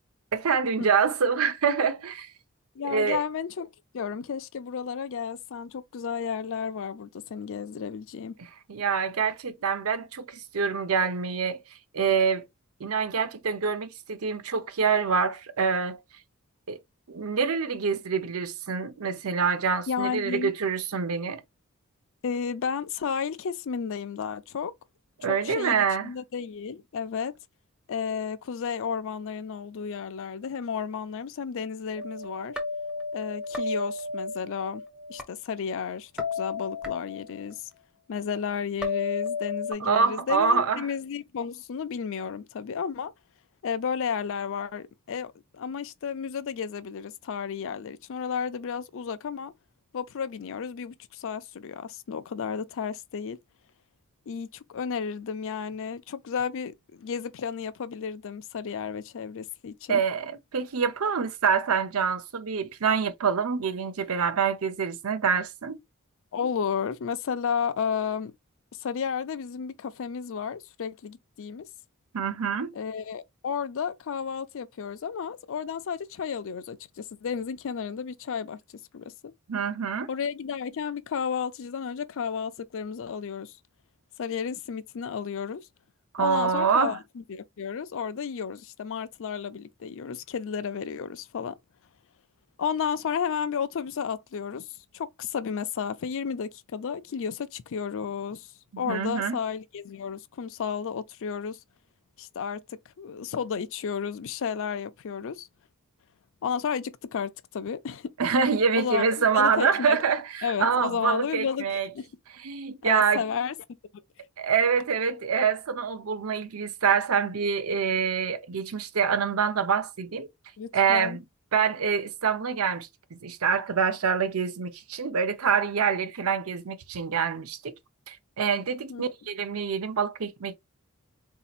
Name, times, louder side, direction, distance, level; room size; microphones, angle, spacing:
voice 1, 0.3-2.3 2.8-3.2 8.4-11.6 11.9-12.5 12.8-16.0 16.7-16.8 17.1-21.4 25.2-26.1 39.8-40.9 59.9-65.8 72.1-72.7 79.5-80.1 86.1-87.0 98.7-99.4 108.2-111.9 112.4-113.2 114.4-120.3 120.7-121.2 121.5-122.9 123.2-127.7 128.1-130.6, right 6 dB, 75° right, 0.6 m, -26 dB
voice 2, 2.8-3.7 3.9-8.4 19.9-20.5 22.2-24.7 25.2-27.4 27.9-32.6 33.1-34.8 35.1-37.6 38.1-43.1 43.6-49.5 49.9-53.4 54.3-60.0 66.3-68.3 68.8-71.7 72.7-78.6 78.9-79.3 80.1-83.6 84.2-85.6 86.2-91.5 92.6-94.7 94.9-98.5 98.8-101.6 102.2-102.6 103.0-105.5 106.4-108.1 108.7-110.0 110.4-112.1 112.8-113.5 120.6-121.2 128.9-129.1, left 6 dB, 65° left, 0.4 m, -32 dB
sound 1, 32.0-35.2 36.2-37.4 38.8-39.7, left 4 dB, 5° right, 0.7 m, -32 dB
4.0 x 2.8 x 2.4 m
head